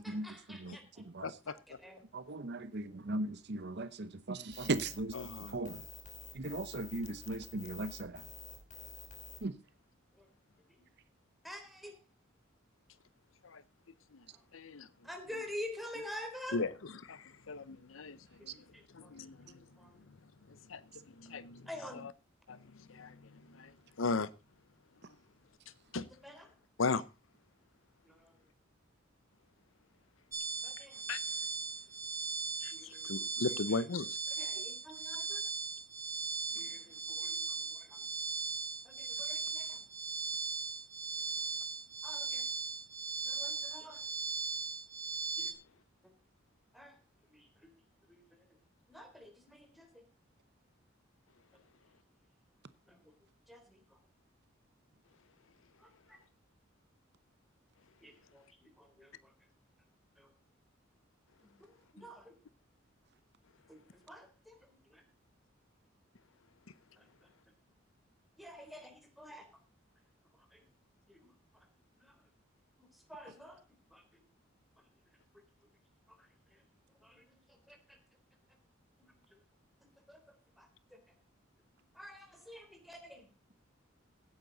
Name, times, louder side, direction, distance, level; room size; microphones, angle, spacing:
voice 1, 0.0-1.0 1.5-2.0 10.2-10.3 10.7-10.8 11.4-12.0 14.3-14.4 15.0-16.6 18.5-20.0 21.7-22.0 26.2-26.5 28.1-28.4 30.6-31.0 32.7-33.2 33.7-33.8 34.3-35.4 36.5-38.1 38.8-39.8 42.0-42.5 43.2-44.0 45.4-45.5 46.7-47.0 47.3-47.7 48.1-48.4 48.9-50.0 52.9-53.1 53.5-53.8 55.8-56.2 58.0-59.3 60.2-60.3 61.4-61.7 62.0-62.4 63.7-65.0 67.0-67.1 68.4-69.5 70.5-70.6 71.1-71.3 72.0-72.2 72.9-73.6 73.9-74.0 76.1-76.6 77.0-77.4 77.7-78.0 79.3-79.4 80.1-80.2 80.6-81.0 81.9-83.3, left 1 dB, ahead, 3.6 m, -49 dB
voice 2, 1.2-1.5 5.1-5.6 13.5-13.6 14.5-14.9 16.5-16.7 17.1-17.2 17.5-18.2 18.9-19.5 20.7-20.8 21.2-21.6 22.5-22.6 22.9-23.1 23.6-23.7 24.0-24.3 25.9-26.1 26.8-27.0 31.1-31.2 32.6-34.1, left 4 dB, 75° left, 0.8 m, -36 dB
voice 3, 2.1-5.1 5.5-5.8 6.4-8.1 9.4-9.5, right 2 dB, 55° right, 0.9 m, -37 dB
sound 1, 4.5-9.4, left 4 dB, 40° left, 6.5 m, -49 dB
sound 2, 30.3-45.5, right 4 dB, 15° right, 1.7 m, -38 dB
16.5 x 9.7 x 4.0 m
head